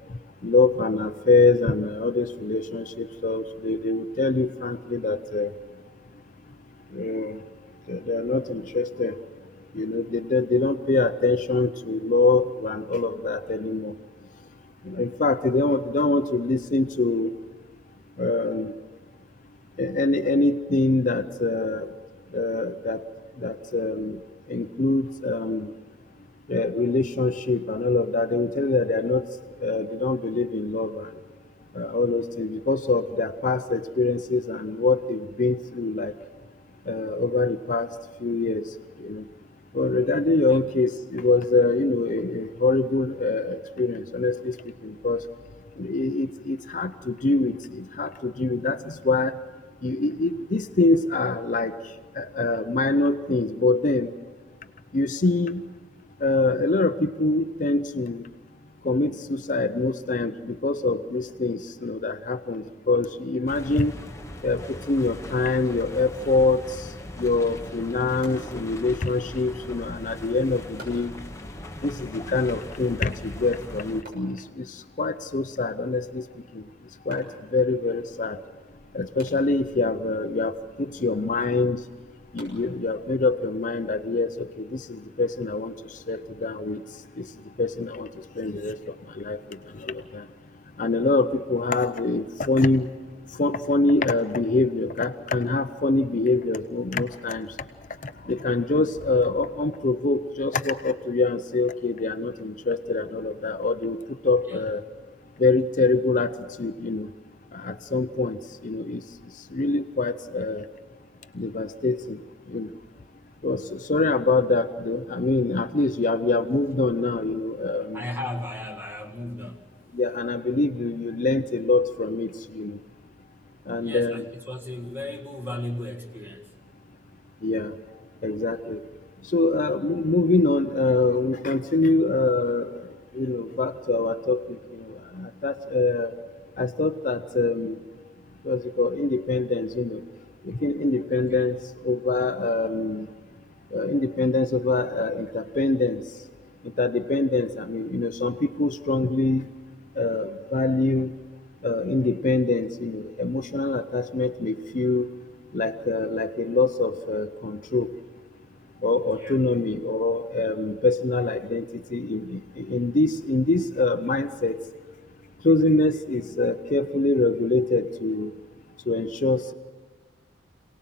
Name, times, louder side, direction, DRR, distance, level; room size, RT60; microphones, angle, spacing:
voice 1, 0.4-5.5 6.9-7.4 7.9-9.1 9.7-13.9 14.8-17.3 18.2-18.7 19.8-21.9 22.3-23.0 23.4-24.2 24.5-25.7 26.5-29.3 29.6-31.1 31.7-36.1 36.9-37.9 38.2-38.7 39.0-39.2 39.7-44.6 44.8-45.2 45.8-49.3 49.8-51.7 52.2-54.1 54.9-55.6 56.2-58.3 58.8-63.9 64.4-66.9 67.2-71.1 71.8-76.2 76.5-76.6 77.1-78.4 78.9-81.8 82.3-85.7 86.1-86.8 87.2-87.3 87.6-88.1 88.4-88.8 89.1-90.3 90.8-92.9 93.4-97.5 98.0-104.0 104.2-104.8 105.4-106.3 106.6-107.1 107.5-108.4 108.6-109.0 109.5-110.7 111.3-112.2 112.5-112.7 113.4-118.0 119.9-122.8 123.7-124.2 127.4-127.7 128.2-128.8 129.3-136.1 136.6-137.8 138.4-140.0 140.4-141.6 141.8-143.1 143.7-146.0 146.8-149.5 150.0-151.1 151.6-155.1 155.5-157.9 158.8-161.7 161.9-164.6 165.4-168.3 168.9-169.5, left 3 dB, 45° left, 10 dB, 0.6 m, -24 dB
sound 1, 63.5-74.0, left 1 dB, 15° left, 1.0 m, -39 dB
sound 2, 68.2-83.4, right 1 dB, 55° right, 6.6 m, -52 dB
voice 2, 117.9-119.7 123.8-126.5 141.3-141.5 159.1-159.4, left 1 dB, 10° right, 2 dB, 2.1 m, -35 dB
27.0 x 18.5 x 7.6 m, 1.4 s
head